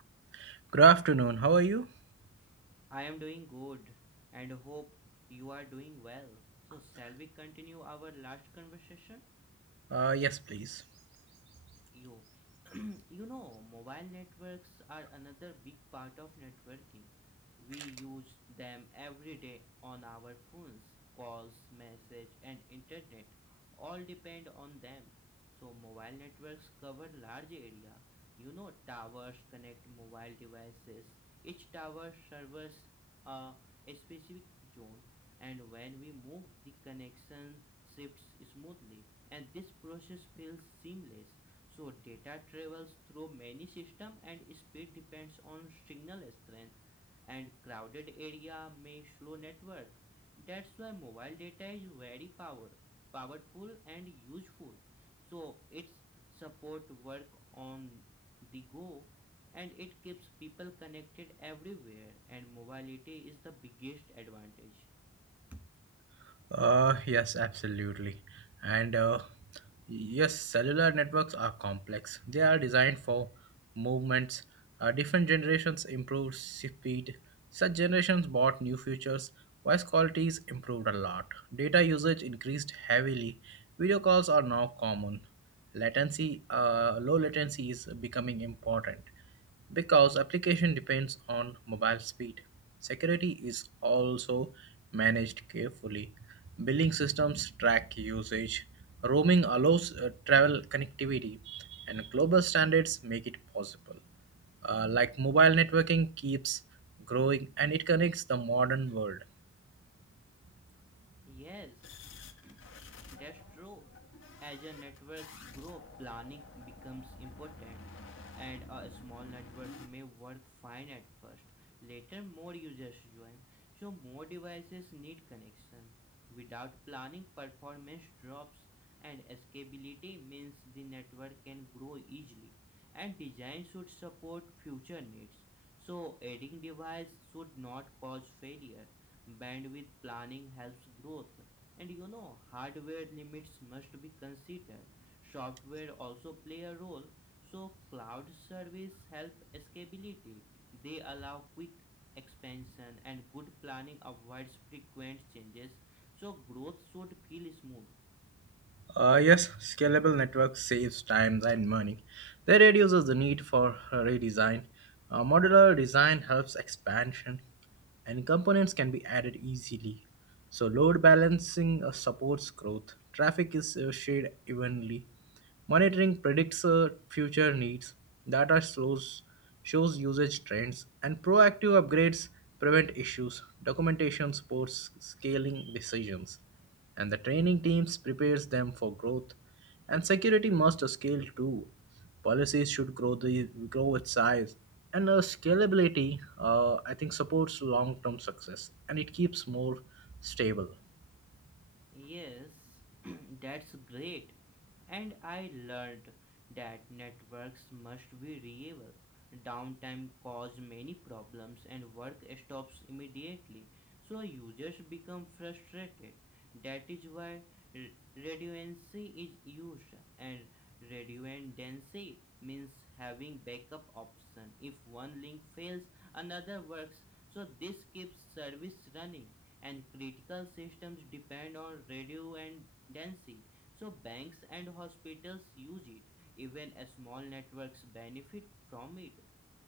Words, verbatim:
Good afternoon. How are you? I am doing good and hope you are doing well. So, shall we continue our last conversation? Uh, yes, please. You, you know, mobile networks are another big part of networking. We use them every day on our phones, calls, message, and internet. All depend on them. So, mobile networks cover large area. You know, towers connect mobile devices. Each tower serves a, a specific zone, and when we move, the connection shifts smoothly, and this process feels seamless. So data travels through many systems and speed depends on signal strength, and crowded area may slow network. That's why mobile data is very power powerful and useful. So its support work on the go, and it keeps people connected everywhere, and mobility is the biggest advantage. Uh, yes, absolutely. And uh, yes, cellular networks are complex. They are designed for movements. Uh, different generations improved speed. Such generations brought new features. Voice qualities improved a lot. Data usage increased heavily. Video calls are now common. Latency, uh, low latency is becoming important because application depends on mobile speed. Security is also managed carefully. Billing systems track usage. Roaming allows uh, travel connectivity, and global standards make it possible. Uh, like mobile networking keeps growing and it connects the modern world. Yes, that's true. As a networks grow, planning becomes important, and a small network may work fine at first. Later, more users join, so more devices need connection. Without planning, performance drops, and scalability means the network can grow easily. And design should support future needs. So, adding device should not cause failure. Bandwidth planning helps growth, and you know, hardware limits must be considered. Software also play a role. So cloud service help scalability. They allow quick expansion, and good planning avoids frequent changes. So growth should feel smooth. Uh, yes, scalable networks saves time and money. They reduces the need for redesign. Uh, modular design helps expansion, and components can be added easily. So load balancing uh, supports growth. Traffic is uh, shared evenly. Monitoring predicts uh, future needs. Data slows, shows usage trends, and proactive upgrades prevent issues. Documentation supports scaling decisions, and the training teams prepares them for growth. And security must scale too. Policies should grow the grow with size, and uh, scalability. Uh, I think supports long-term success, and it keeps more stable. Yes, that's great. And I learned that networks must be reliable. Downtime cause many problems and work stops immediately. So users become frustrated. That is why re- redundancy is used, and redundancy means having backup option. If one link fails, another works. So this keeps service running, and critical systems depend on redundancy. So banks and hospitals use it. Even a small networks benefit from it.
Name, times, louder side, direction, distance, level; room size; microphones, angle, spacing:
voice 1, 0.3-1.9 9.9-10.8 66.5-68.2 68.6-69.3 69.9-73.3 73.8-74.4 74.8-77.0 77.5-79.3 79.6-85.2 85.7-89.0 89.7-92.3 92.9-94.5 94.9-96.1 96.6-98.6 99.0-104.0 104.6-106.6 107.1-109.2 158.9-164.6 165.1-167.4 168.1-170.0 170.5-172.8 173.1-175.0 175.7-177.9 178.3-179.2 179.6-182.3 182.6-186.4 187.0-189.2 189.9-191.6 192.2-194.5 194.9-199.8 200.2-200.7, right 5 dB, 60° right, 0.5 m, -29 dB
voice 2, 2.9-4.0 4.3-4.9 5.3-9.2 11.9-12.2 12.6-17.0 17.6-23.2 23.8-25.1 25.6-28.0 28.4-31.1 31.4-32.9 33.2-33.5 33.8-34.4 34.8-35.0 35.4-37.6 37.9-41.2 41.7-46.7 47.3-49.9 50.4-52.7 53.1-54.8 55.3-56.0 56.3-57.2 57.5-58.0 58.4-59.0 59.5-64.9 65.5-65.6 111.3-112.0 112.4-112.6 113.1-113.9 114.4-117.8 118.2-125.9 126.3-128.7 129.0-132.5 132.7-135.4 135.8-141.5 141.8-147.1 147.4-150.4 150.7-151.7 152.4-157.9 201.9-204.2 204.9-209.0 209.3-224.1 224.4-229.3 229.6-238.4 238.7-239.1, equal, 10° right, 1.2 m, -49 dB
sound 1, 111.8-119.9, left 3 dB, 75° left, 1.5 m, -51 dB
9.4 x 7.7 x 3.1 m
head